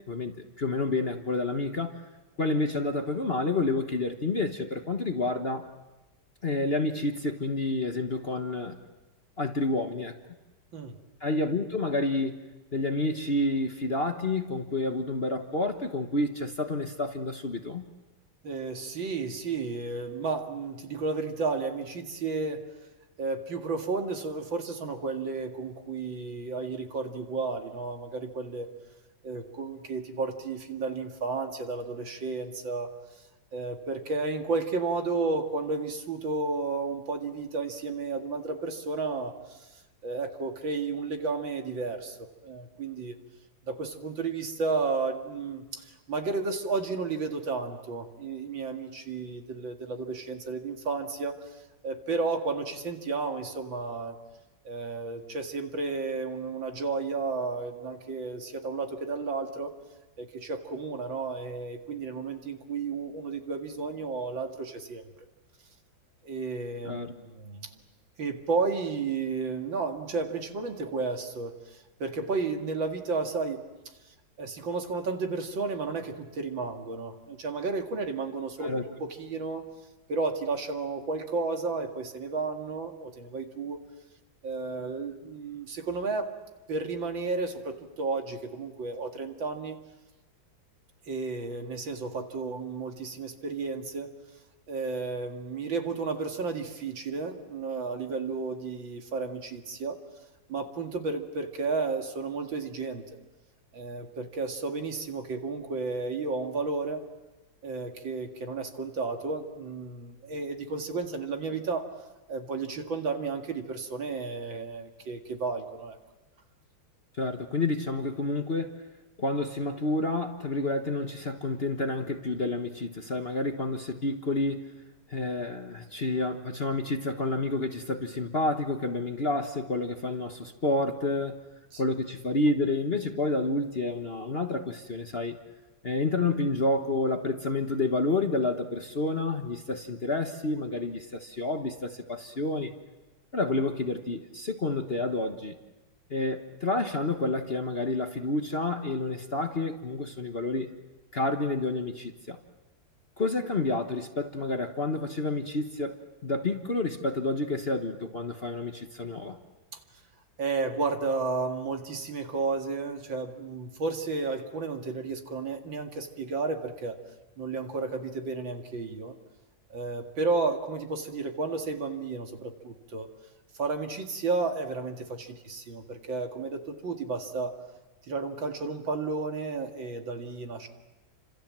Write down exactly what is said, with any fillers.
ovviamente più o meno bene a quella dell'amica, quella invece è andata proprio male. Volevo chiederti invece per quanto riguarda eh, le amicizie, quindi esempio con altri uomini, ecco. Mm. Hai avuto magari degli amici fidati con cui hai avuto un bel rapporto e con cui c'è stata onestà fin da subito? Eh, sì, sì, eh, ma mh, ti dico la verità, le amicizie eh, più profonde so- forse sono quelle con cui hai i ricordi uguali, no? Magari quelle eh, con- che ti porti fin dall'infanzia, dall'adolescenza, eh, perché in qualche modo quando hai vissuto un po' di vita insieme ad un'altra persona, eh, ecco, crei un legame diverso. Eh, quindi da questo punto di vista, mh, magari adesso oggi non li vedo tanto, i, i miei amici del- dell'adolescenza e dell'infanzia, eh, però quando ci sentiamo, insomma, eh, c'è sempre un- una gioia, eh, anche sia da un lato che dall'altro, eh, che ci accomuna, no? E quindi nel momento in cui u- uno dei due ha bisogno, l'altro c'è sempre. E, Certo. e poi, no, cioè, principalmente questo, perché poi nella vita, sai, eh, si conoscono tante persone, ma non è che tutte rimangono. Cioè, magari alcune rimangono solo per un Certo. pochino, però ti lasciano qualcosa e poi se ne vanno, o te ne vai tu. Eh, mh, secondo me, per rimanere, soprattutto oggi, che comunque ho trenta anni, e nel senso ho fatto moltissime esperienze. Eh, mi reputo una persona difficile mm, a livello di fare amicizia, ma appunto per- perché sono molto esigente, eh, perché so benissimo che comunque io ho un valore eh, che, che non è scontato, mm, e di conseguenza nella mia vita eh, voglio circondarmi anche di persone eh, che, che valgono, ecco. Certo, quindi diciamo che comunque quando si matura, tra virgolette, non ci si accontenta neanche più delle amicizie, sai, magari quando si è piccoli eh, ci facciamo amicizia con l'amico che ci sta più simpatico, che abbiamo in classe, quello che fa il nostro sport, quello che ci fa ridere, invece poi da adulti è una- un'altra questione, sai, eh, entrano più in gioco l'apprezzamento dei valori dell'altra persona, gli stessi interessi, magari gli stessi hobby, stesse passioni. Allora volevo chiederti, secondo te ad oggi, eh, tralasciando quella che è magari la fiducia e l'onestà, che comunque sono i valori cardine di ogni amicizia, cosa è cambiato rispetto magari a quando facevi amicizia da piccolo rispetto ad oggi che sei adulto, quando fai un'amicizia nuova? Eh, guarda, moltissime cose, cioè, mh, forse alcune non te le riescono ne- neanche a spiegare perché non le ho ancora capite bene neanche io. Eh, però, come ti posso dire, quando sei bambino soprattutto, fare amicizia è veramente facilissimo perché, come hai detto tu, ti basta tirare un calcio ad un pallone e da lì nasce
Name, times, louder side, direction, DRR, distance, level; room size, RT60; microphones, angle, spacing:
voice 1, 0.1-2.0 2.4-5.7 6.4-8.8 9.4-10.1 11.2-12.4 12.7-17.8 66.8-67.1 78.6-78.8 117.2-118.7 119.2-124.7 125.1-131.4 131.8-135.4 135.8-142.7 143.3-145.6 146.1-150.7 151.1-152.4 153.2-159.4, left 2 dB, 35° left, 5 dB, 1.2 m, -29 dB
voice 2, 18.4-22.7 23.2-28.7 29.2-32.9 33.5-39.7 40.0-43.1 43.7-51.4 51.8-54.2 54.6-59.7 60.2-65.0 66.2-67.7 68.2-73.6 74.4-79.7 80.1-83.8 84.4-86.3 86.7-89.8 91.1-94.1 94.7-100.0 100.5-103.1 103.7-107.0 107.6-111.9 112.3-116.0 131.7-131.8 160.4-167.0 167.4-169.1 169.7-173.1 173.6-177.6 178.1-180.7, right 4 dB, 70° right, 4 dB, 2.8 m, -32 dB
29.5 x 26.5 x 7.6 m, 1.1 s
omnidirectional pair, 2.2 m